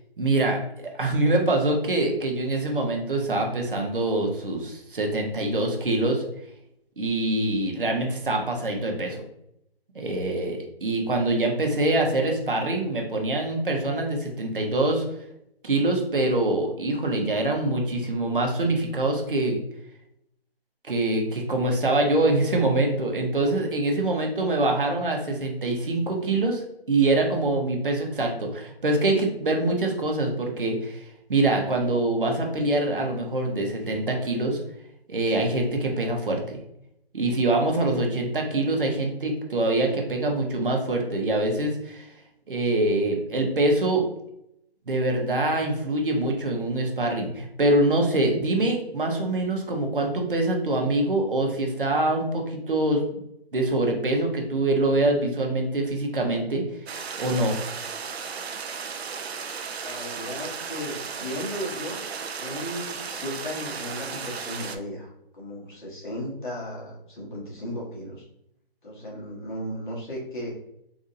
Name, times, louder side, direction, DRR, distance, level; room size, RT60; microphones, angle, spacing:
voice 1, 0.2-6.2 7.0-9.2 9.9-15.0 15.6-19.6 20.9-34.6 35.1-36.6 37.1-42.1 42.5-44.0 44.9-53.0 53.5-56.6 57.2-57.6, right 2 dB, 55° right, 2 dB, 0.8 m, -24 dB
sound 1, 56.9-64.8, right 6 dB, 80° right, 0.5 m, -35 dB
voice 2, 59.8-62.0 62.4-68.2 68.8-70.5, left 1 dB, 50° left, -4 dB, 1.4 m, -35 dB
3.9 x 2.6 x 2.6 m, 0.77 s
hypercardioid pair, 175°, 31 cm